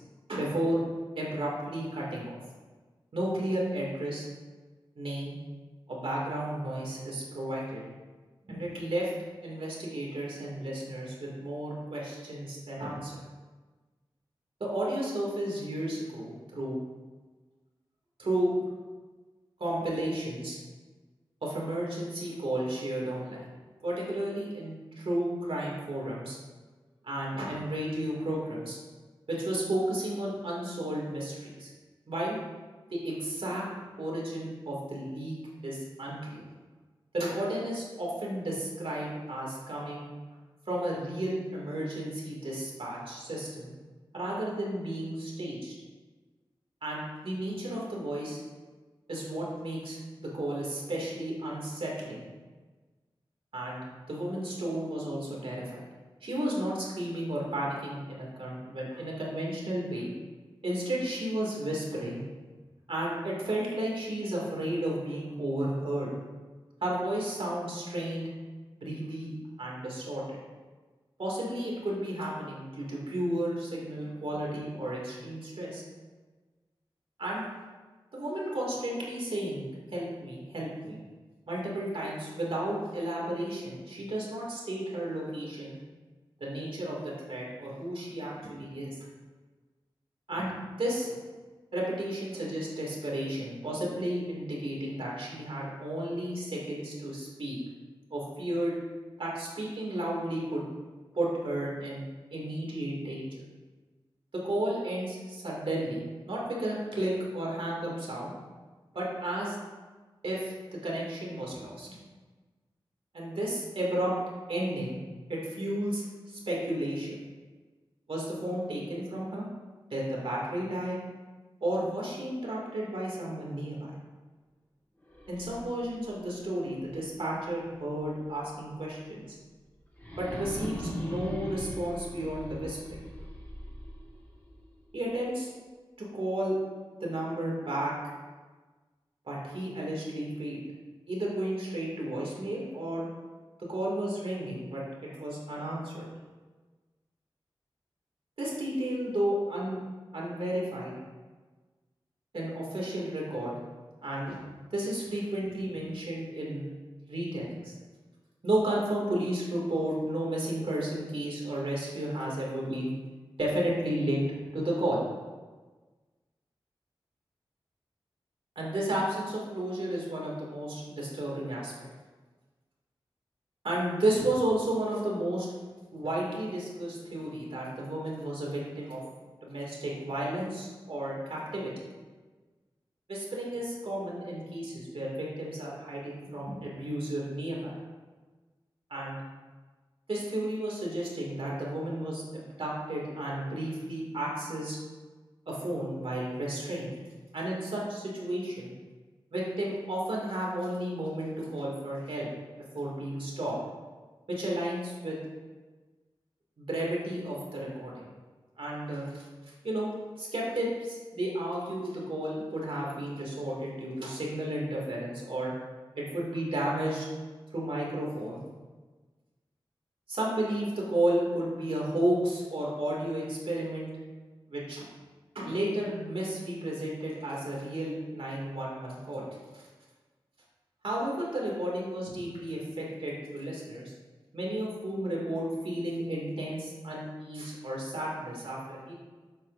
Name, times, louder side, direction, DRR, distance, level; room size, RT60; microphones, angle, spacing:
voice 1, 0.3-0.8 1.2-2.4 3.1-4.3 5.0-5.4 5.9-7.8 8.4-9.1 9.4-13.2 14.6-16.8 18.2-18.5 19.6-20.6 21.4-23.4 23.8-26.4 27.0-28.8 29.3-31.7 32.1-32.4 32.9-33.6 34.0-35.3 35.6-36.4 37.1-40.1 40.7-43.7 44.1-45.7 46.8-48.4 49.1-52.3 53.5-53.8 54.1-55.8 56.2-60.1 60.6-62.2 62.9-66.1 66.8-68.3 68.8-69.3 69.6-70.2 71.2-75.8 77.2-77.5 78.1-81.0 81.5-85.8 86.4-89.0 90.3-91.2 91.7-97.6 98.1-98.8 99.2-100.6 101.1-102.0 102.3-103.4 104.4-108.3 108.9-109.6 110.2-110.5 110.8-112.0 113.1-114.1 114.5-115.0 115.3-117.2 118.1-119.5 119.9-121.0 121.6-123.8 125.3-129.4 130.2-133.0 134.9-135.5 136.0-136.6 137.0-137.9 139.3-140.6 141.1-143.1 143.6-146.1 148.4-149.8 150.1-151.0 152.3-153.6 154.0-154.4 154.7-156.6 157.1-157.7 158.4-162.9 163.4-165.0 168.6-171.7 173.6-175.5 175.9-179.0 179.4-181.7 183.1-187.8 188.9-189.2 190.1-194.8 195.5-196.9 197.3-198.7 199.3-202.3 202.7-203.6 204.3-205.2 206.6-208.1 208.6-209.9 210.2-215.5 215.9-217.1 217.5-218.4 220.1-223.9 224.5-224.9 225.3-229.3 229.5-229.6 230.8-233.9 234.3-238.9, right 1 dB, 75° right, -3 dB, 2.7 m, -33 dB
sound 1, 125.0-128.0 128.4-128.5 129.9-135.0, equal, 20° left, 2.0 m, -41 dB
11.5 x 7.7 x 2.8 m, 1.3 s
wide cardioid pair, 90°, 9 cm